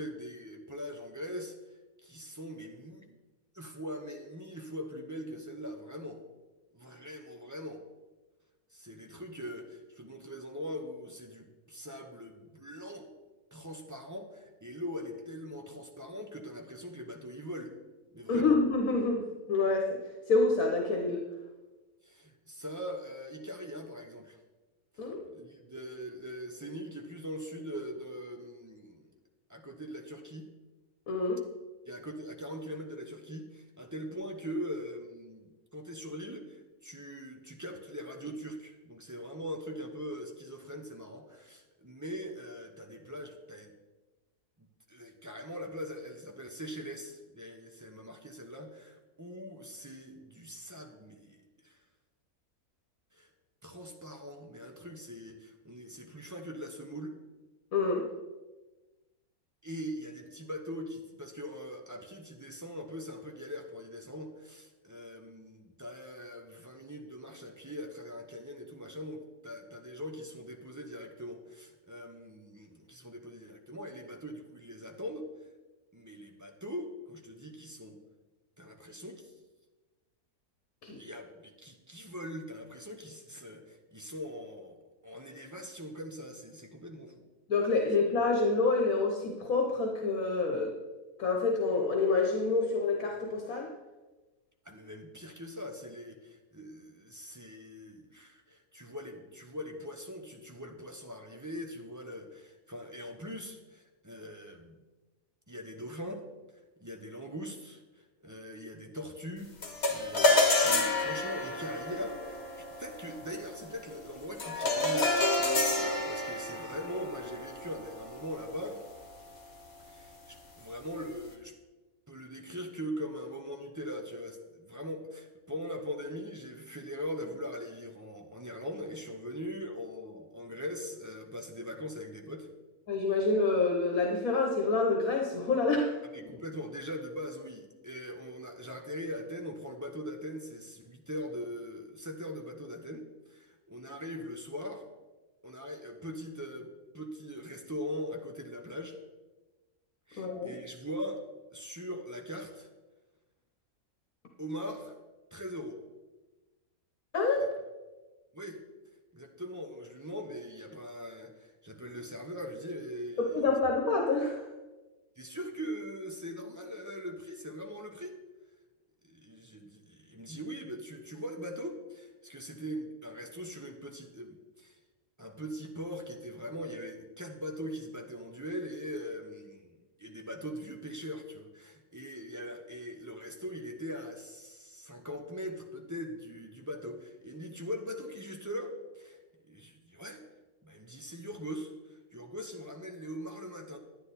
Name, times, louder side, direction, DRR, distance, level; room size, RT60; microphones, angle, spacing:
voice 1, 0.0-3.2 3.5-6.2 6.7-7.8 8.7-13.1 13.5-17.7 18.1-18.6 22.0-24.4 24.9-29.1 29.5-30.5 31.9-43.7 44.6-51.8 53.1-53.3 53.6-57.1 59.6-75.3 75.9-78.0 78.6-79.3 81.0-87.2 94.6-104.8 105.5-106.2 106.8-118.8 119.9-121.6 122.1-132.5 136.1-144.9 145.4-149.0 150.1-151.2 151.5-152.7 154.4-154.9 155.3-155.8 158.3-158.6 159.1-163.5 165.2-168.2 169.0-174.8 175.2-189.2 189.5-190.2 190.6-193.8, equal, 15° right, 3 dB, 0.7 m, -41 dB
voice 2, 18.3-19.2 19.5-20.0 20.3-21.2 25.0-25.3 31.1-31.4 57.7-58.0 80.8-81.0 87.5-90.7 91.2-93.7 132.9-136.0 150.2-150.5 157.1-157.5 163.2-164.4, left 3 dB, 65° left, 1 dB, 1.5 m, -27 dB
strings short melody, 109.6-119.1, left 2 dB, 45° left, 1.7 m, -30 dB
10.5 x 10.0 x 4.2 m, 1.2 s
omnidirectional pair, 1.6 m